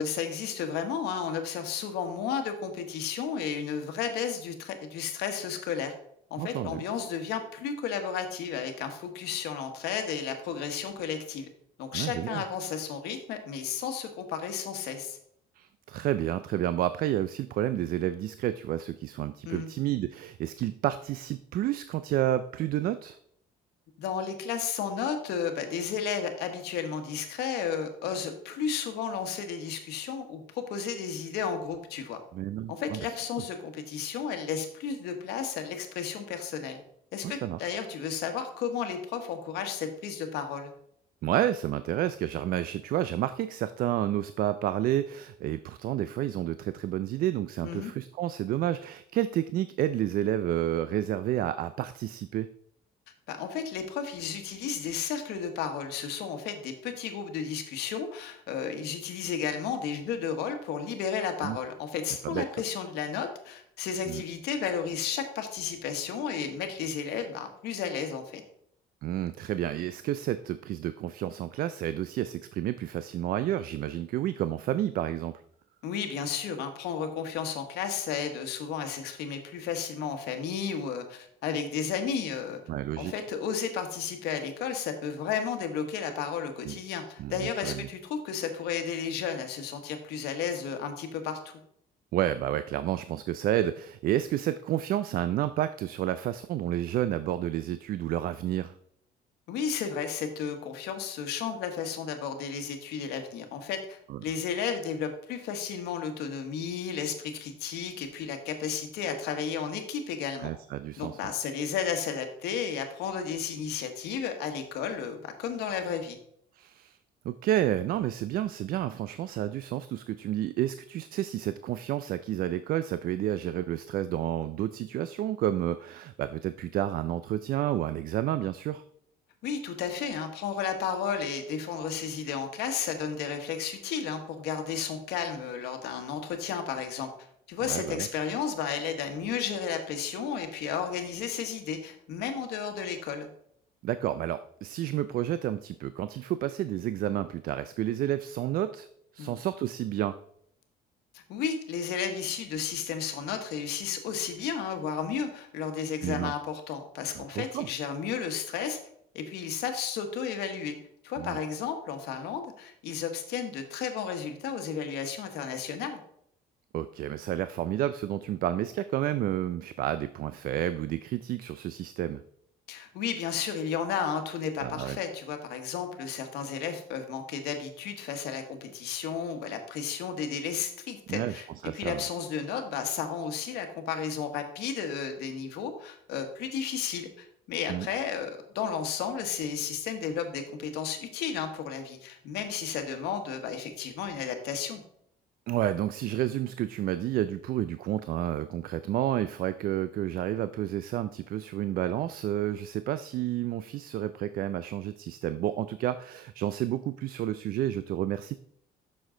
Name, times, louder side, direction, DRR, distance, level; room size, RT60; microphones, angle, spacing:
voice 1, 0.0-5.9 6.3-11.5 11.8-15.2 19.4-19.7 24.0-32.2 32.7-36.8 37.1-40.7 47.6-47.9 53.3-68.4 75.8-82.6 83.0-91.6 99.5-110.5 111.0-116.2 129.4-137.1 137.5-143.3 149.2-149.4 151.1-158.8 159.1-160.8 161.0-166.0 172.7-181.5 181.7-194.8, left 7 dB, 90° left, 6 dB, 1.2 m, -33 dB
voice 2, 6.4-6.8 11.9-12.4 15.6-23.2 32.3-33.2 37.2-37.7 41.2-52.5 61.4-61.6 62.2-62.4 64.1-64.2 69.0-75.4 82.7-83.1 86.6-86.8 87.2-87.9 92.1-98.7 104.1-104.2 110.4-111.2 116.5-117.0 117.2-128.8 137.6-138.1 143.8-148.9 149.1-150.2 156.0-156.3 157.1-157.7 161.2-161.4 166.7-172.2 174.6-175.0 181.1-182.0 187.7-187.9 195.5-208.3, right 12 dB, 65° right, 13 dB, 0.4 m, -30 dB
7.3 x 6.3 x 3.8 m, 0.69 s
cardioid pair, 120°, 16 cm